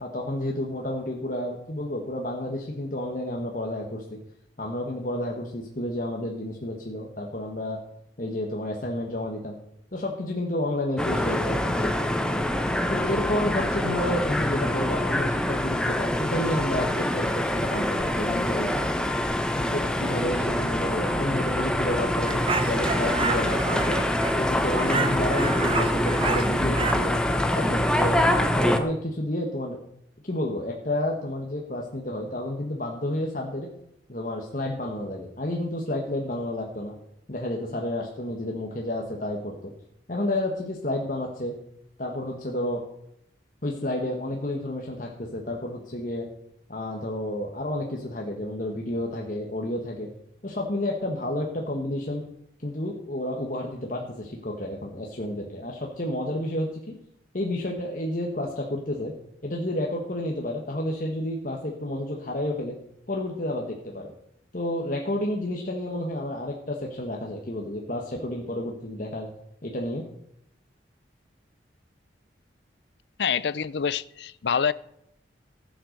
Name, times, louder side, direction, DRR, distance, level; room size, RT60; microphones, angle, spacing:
voice 1, 0.0-4.2 4.6-7.8 8.2-9.6 9.9-11.9 12.9-18.7 19.5-24.0 24.4-27.1 27.5-28.2 28.5-29.8 30.2-33.7 34.1-37.0 37.3-39.6 40.1-41.5 42.0-42.8 43.6-46.3 46.7-50.1 50.4-52.2 52.6-56.7 57.3-59.1 59.4-62.7 63.1-64.1 64.5-69.3 69.6-70.0, left 1 dB, 45° left, 0 dB, 1.4 m, -30 dB
sound 1, 11.0-28.8, left 1 dB, 5° left, 0.8 m, -25 dB
sound 2, 22.3-27.1, right 5 dB, 30° right, 0.8 m, -30 dB
voice 2, 73.2-74.7, left 7 dB, 65° left, 18 dB, 0.5 m, -26 dB
14.0 x 7.9 x 6.6 m, 0.77 s
head